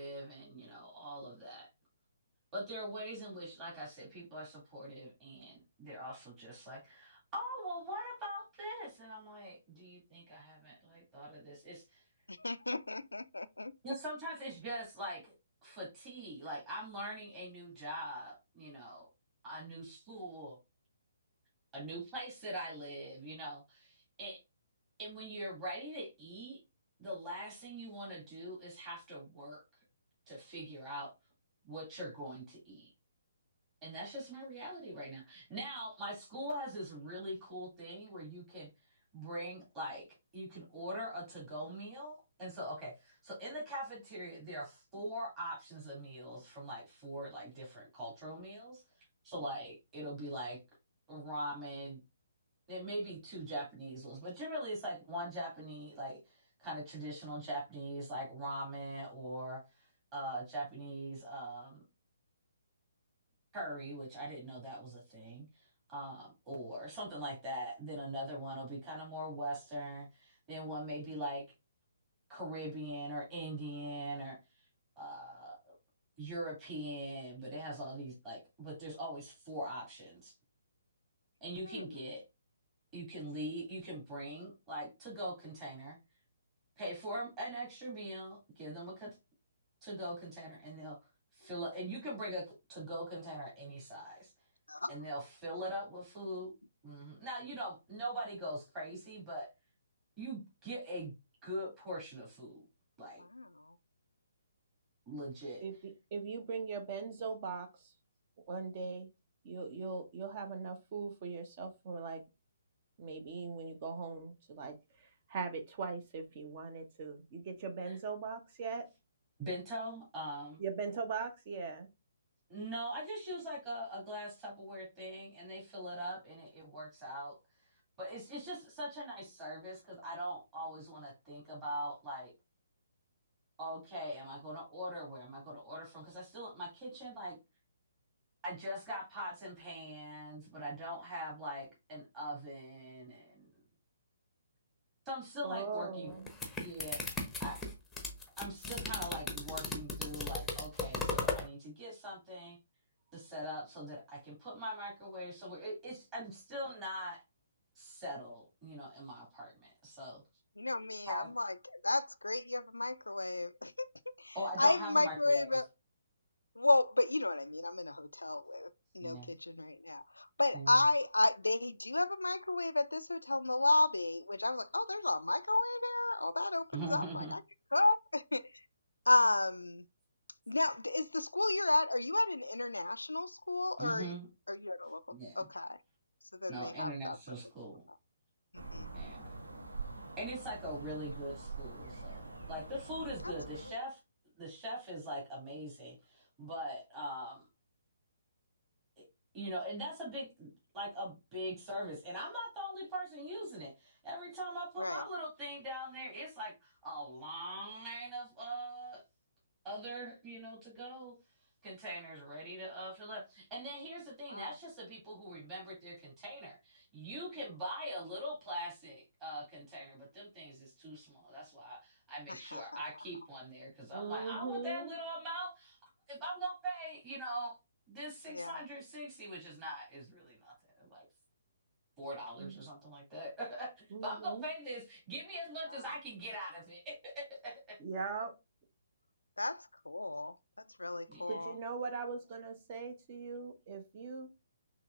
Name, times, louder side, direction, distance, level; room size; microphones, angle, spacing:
voice 1, 0.0-1.7 2.5-12.0 13.8-15.3 15.6-19.0 19.4-20.6 21.7-24.4 25.0-26.6 27.0-29.6 30.3-31.1 31.7-32.9 33.8-38.7 39.1-40.1 40.3-48.8 49.2-50.6 51.1-52.0 52.7-59.9 60.1-61.8 63.5-71.4 72.3-74.4 75.0-75.7 76.2-80.3 81.4-82.2 82.9-86.0 86.8-89.1 89.8-91.0 91.3-94.3 94.9-96.5 96.8-99.5 100.2-101.1 101.4-102.6 103.0-103.2 105.1-105.6 117.8-118.0 119.4-120.6 122.5-127.4 128.0-132.3 133.6-137.4 138.4-143.4 145.1-146.1 146.6-147.6 148.4-152.6 153.1-157.2 157.7-160.2 161.1-161.3 164.3-165.6 169.0-169.3 170.5-170.8 176.7-177.3 183.8-184.3 185.1-185.5 186.5-187.8 188.9-189.3 190.2-194.0 194.4-197.4 199.0-199.1 199.3-200.5 200.7-209.0 209.6-211.2 211.6-225.8 226.1-227.6 227.9-231.0 232.0-237.8 241.1-241.4, right 1 dB, 20° right, 2.5 m, -42 dB
voice 2, 12.3-13.8 81.6-82.1 94.7-95.0 103.2-103.8 160.6-163.9 164.2-165.7 166.6-177.4 177.7-178.6 179.1-179.8 180.5-184.1 184.5-185.0 185.4-185.8 186.3-187.4 187.9-188.0 188.5-188.9 193.2-193.3 204.8-205.0 214.3-214.5 222.3-222.8 228.3-228.5 239.4-240.4 240.8-241.6, left 2 dB, 85° left, 0.3 m, -32 dB
voice 3, 106.1-107.7 108.5-109.1 109.4-112.2 113.0-118.9 120.6-121.9 145.4-146.4 223.9-224.9 232.4-232.6 233.9-234.4 237.8-238.3 241.3-244.3, right 5 dB, 35° right, 1.1 m, -40 dB
sound 1, 146.1-151.5, left 3 dB, 5° left, 0.9 m, -37 dB
Birds In Belfast, 188.5-193.7, right 3 dB, 80° right, 0.9 m, -45 dB
5.7 x 3.1 x 2.5 m
figure-of-eight pair, 135°, 0 cm